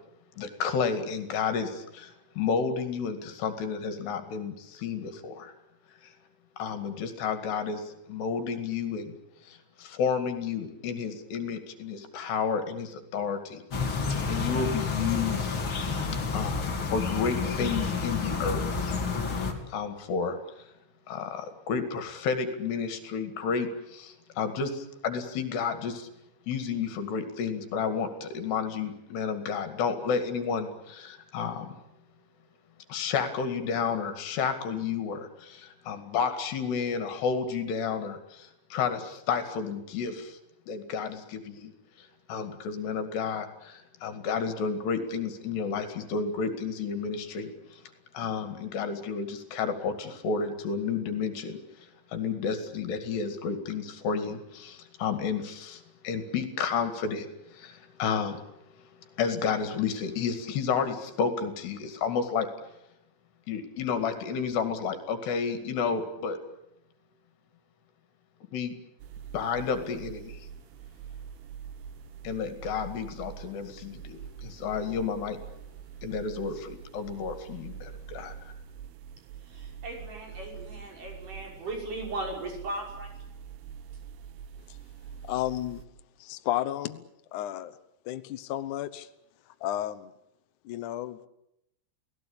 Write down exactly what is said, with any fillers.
the clay, and God is molding you into something that has not been seen before. Um, and just how God is molding you and forming you in his image, in his power, in his authority. And you will be used um, for great things in the earth, um, for uh, great prophetic ministry, great, uh, just, I just see God just using you for great things. But I want to admonish you, man of God, don't let anyone um, shackle you down or shackle you or um, box you in or hold you down or try to stifle the gift that God has given you. Um, because, man of God, um, God is doing great things in your life. He's doing great things in your ministry. Um, and God is going to just catapult you forward into a new dimension, a new destiny, that he has great things for you. Um, and and be confident um, as God is releasing. He's, he's already spoken to you. It's almost like, you, you know, like the enemy's almost like, okay, you know, but we bind up the enemy and let God be exalted in everything you do. And so I yield my mic, and that is the word for, of the Lord for you, man of God. Amen, amen, amen. Briefly, you want to respond, Frank? Um, spot on. Uh, thank you so much. Um, you know,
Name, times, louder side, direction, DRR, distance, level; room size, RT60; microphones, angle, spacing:
voice 1, 0.4-5.5 6.0-6.1 6.6-9.2 9.4-14.0 14.3-15.6 16.3-19.0 19.4-20.6 21.1-26.1 26.5-31.8 32.9-40.4 40.7-41.7 42.0-47.8 48.1-58.4 59.2-62.5 63.5-66.4 68.5-68.7 69.3-70.4 72.2-75.4 76.0-78.5, left 6 dB, 70° left, 9 dB, 4.1 m, -31 dB
sound 1, 13.7-19.5, left 4 dB, 30° left, 3.2 m, -30 dB
sound 2, 69.0-85.9, right 7 dB, 70° right, 3.1 m, -45 dB
voice 2, 79.4-83.1, right 2 dB, 45° right, 2 dB, 7.1 m, -37 dB
voice 3, 85.2-85.8 86.2-87.0 87.3-87.7 88.1-89.1 89.6-90.1 90.7-91.3, left 13 dB, 85° left, 10 dB, 1.7 m, -32 dB
29.5 x 18.0 x 8.8 m, 0.82 s
omnidirectional pair, 5.2 m